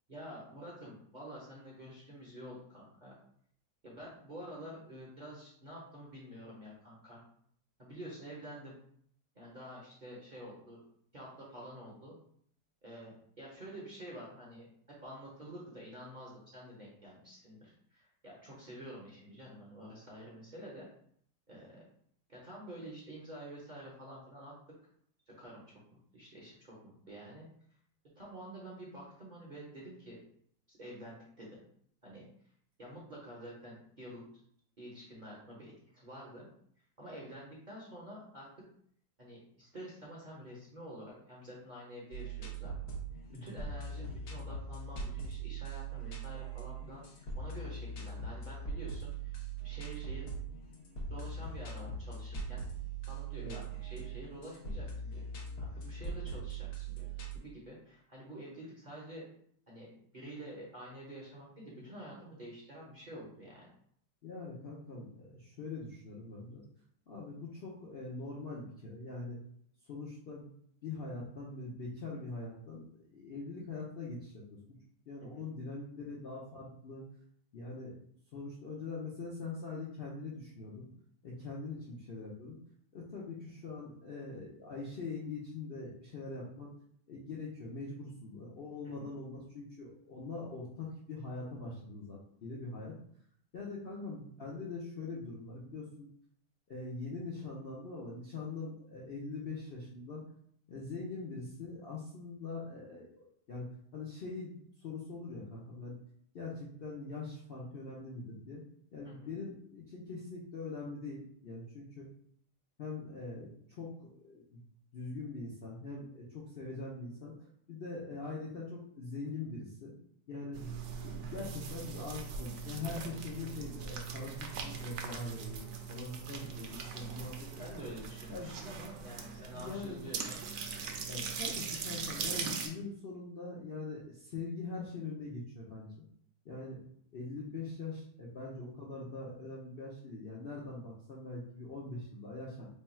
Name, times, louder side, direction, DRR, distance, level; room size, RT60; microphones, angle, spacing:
voice 1, 0.1-3.1 3.8-7.2 7.8-8.7 9.3-10.8 11.1-12.1 12.8-20.9 21.5-21.8 22.3-24.5 25.3-25.8 26.1-27.5 28.2-30.2 30.7-31.6 32.0-32.2 32.8-34.4 34.8-36.5 37.0-38.5 39.2-42.8 43.4-50.3 51.1-52.6 53.0-57.1 57.3-59.2 59.7-63.7 88.8-89.1 109.0-109.3 120.3-120.6 126.4-126.6 127.6-130.4, right 1 dB, 40° right, -5 dB, 0.7 m, -48 dB
sound 1, 42.1-57.4, right 3 dB, 85° left, 1.4 m, -41 dB
voice 2, 43.3-43.6 53.4-53.6 53.9-54.1 64.2-66.6 67.1-69.4 69.9-70.5 70.8-74.4 75.1-77.1 77.5-77.9 78.3-80.9 81.2-82.6 82.9-86.7 87.1-92.9 93.5-96.1 96.7-100.2 100.7-103.7 103.9-106.0 106.3-108.6 108.9-112.1 112.8-114.6 114.9-119.9 120.3-120.6 121.0-125.6 125.9-127.9 128.3-128.5 129.5-130.0 130.9-136.0 136.4-136.8 137.1-142.7, left 3 dB, 55° left, -6 dB, 0.7 m, -43 dB
sound 2, 120.5-132.7, right 6 dB, 70° right, 0.8 m, -41 dB
3.3 x 2.3 x 4.2 m, 0.65 s
omnidirectional pair, 1.7 m